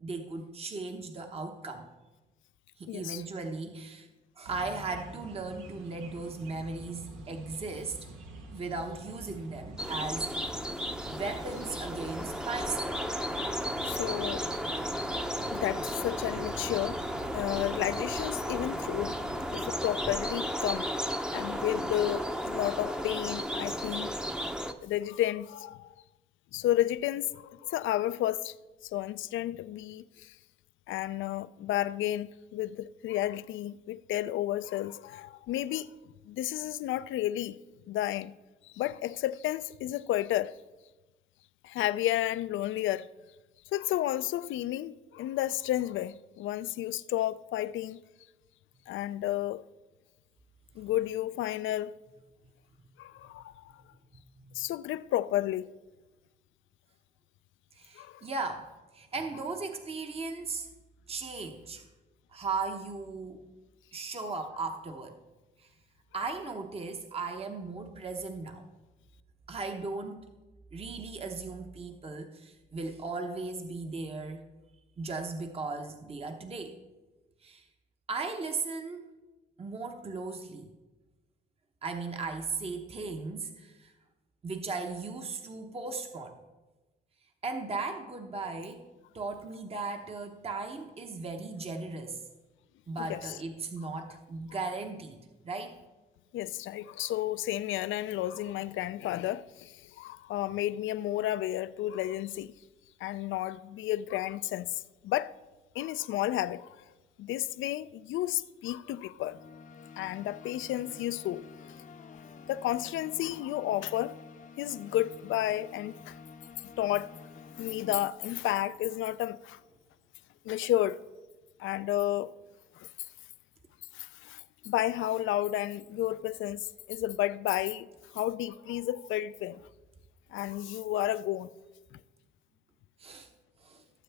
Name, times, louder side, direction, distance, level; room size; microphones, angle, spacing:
voice 1, 0.0-1.9 2.8-4.1 4.4-8.1 8.5-10.4 11.1-13.0 23.9-24.0 54.1-54.6 57.7-60.7 61.1-61.8 62.3-63.4 63.9-65.2 65.6-65.7 66.1-68.6 69.5-70.2 70.7-74.5 75.0-76.8 77.4-77.7 78.1-79.0 79.6-80.7 81.8-83.9 84.4-86.4 87.4-88.9 89.1-92.2 92.9-95.8 133.0-133.3 133.6-133.8, right 3 dB, 30° right, 1.0 m, -37 dB
voice 2, 2.9-3.2 13.5-14.5 15.5-17.0 17.3-19.2 19.5-24.1 24.8-25.9 26.5-28.5 28.8-30.4 30.9-35.9 36.3-37.6 37.9-38.3 38.6-40.5 41.6-43.1 43.7-48.0 48.9-49.6 50.8-51.9 53.0-53.8 54.5-55.7 58.0-58.2 93.0-93.3 94.5-94.6 96.3-102.5 103.0-105.3 105.7-106.8 107.2-109.4 110.0-111.4 112.5-114.2 114.6-116.2 116.8-117.1 117.6-119.6 120.4-121.0 121.6-122.3 122.8-123.1 123.9-127.9 128.1-129.6 130.3-131.5 131.9-132.0, left 14 dB, 80° left, 0.4 m, -32 dB
sound 1, 4.4-19.7, right 2 dB, 90° right, 1.4 m, -46 dB
sound 2, 9.8-24.7, equal, 5° right, 0.7 m, -34 dB
sound 3, 106.4-106.6 109.2-118.1, left 5 dB, 40° left, 0.7 m, -50 dB
18.0 x 7.8 x 3.5 m
cardioid pair, 90°, 20 cm